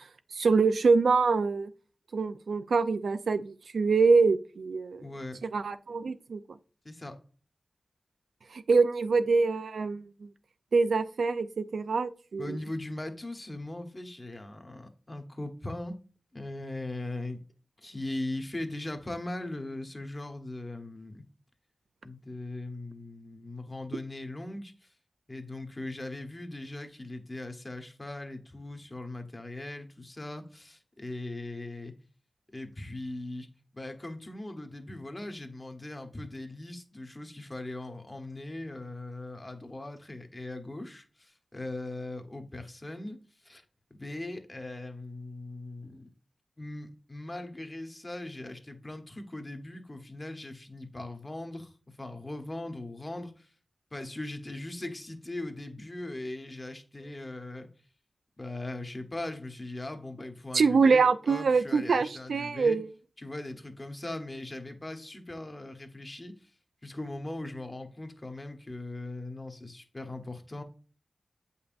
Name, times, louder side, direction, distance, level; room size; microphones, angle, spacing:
voice 1, 0.3-1.7 2.1-5.0 5.4-6.4 8.5-10.3 10.7-12.6 60.5-62.9, right 4 dB, 90° right, 0.5 m, -25 dB
voice 2, 5.0-5.4 6.8-7.2 12.4-16.0 16.3-17.4 17.8-21.2 22.0-24.7 25.3-31.9 32.5-33.5 33.7-43.6 43.9-46.1 46.6-51.7 52.0-53.5 53.9-57.7 58.4-62.8 63.2-66.5 66.8-70.6, left 2 dB, 25° left, 1.0 m, -39 dB
7.9 x 5.5 x 2.5 m
wide cardioid pair, 95°, 0 cm